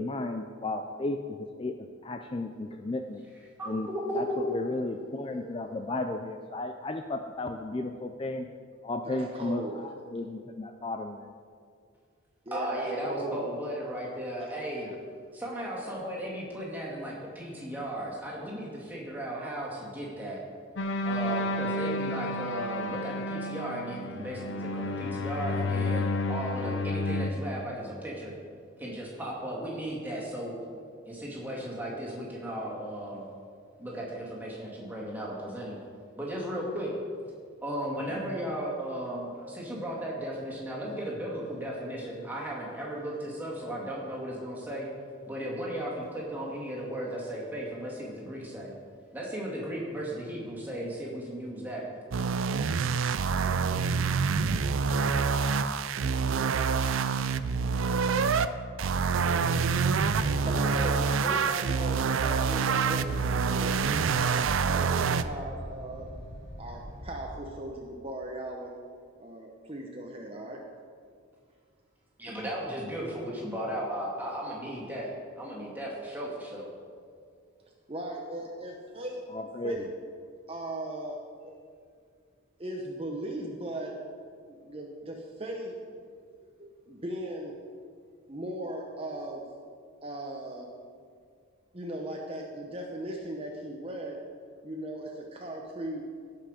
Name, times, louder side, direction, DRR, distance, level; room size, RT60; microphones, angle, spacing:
voice 1, 0.0-3.2 3.7-3.9 4.1-8.5 8.8-11.3 38.1-38.2 79.3-79.9, left 2 dB, 25° left, 6 dB, 0.3 m, -34 dB
voice 2, 3.6-5.7 12.5-14.9 15.3-20.4 21.0-28.3 28.8-30.6 31.0-33.3 33.8-35.8 36.2-36.9 37.6-44.9 45.3-48.7 49.1-51.8 72.2-76.7, right 1 dB, 10° right, -4 dB, 2.2 m, -36 dB
voice 3, 9.0-9.8 12.5-13.5 14.8-15.0 60.4-66.1 66.6-68.7 69.2-70.6 77.9-79.2 79.6-79.9 80.5-81.6 82.6-84.0 84.5-85.8 86.4-87.5 88.3-89.5 90.0-90.7 91.7-94.2 94.6-96.0, right 1 dB, 30° right, 0 dB, 0.8 m, -38 dB
sound 1, 20.8-27.3, left 2 dB, 60° left, 0.6 m, -31 dB
sound 2, 52.1-58.5 58.8-65.2, right 5 dB, 75° right, 0.4 m, -26 dB
sound 3, 60.0-67.2, equal, 45° left, 2.5 m, -47 dB
17.0 x 5.9 x 5.0 m, 2.2 s
head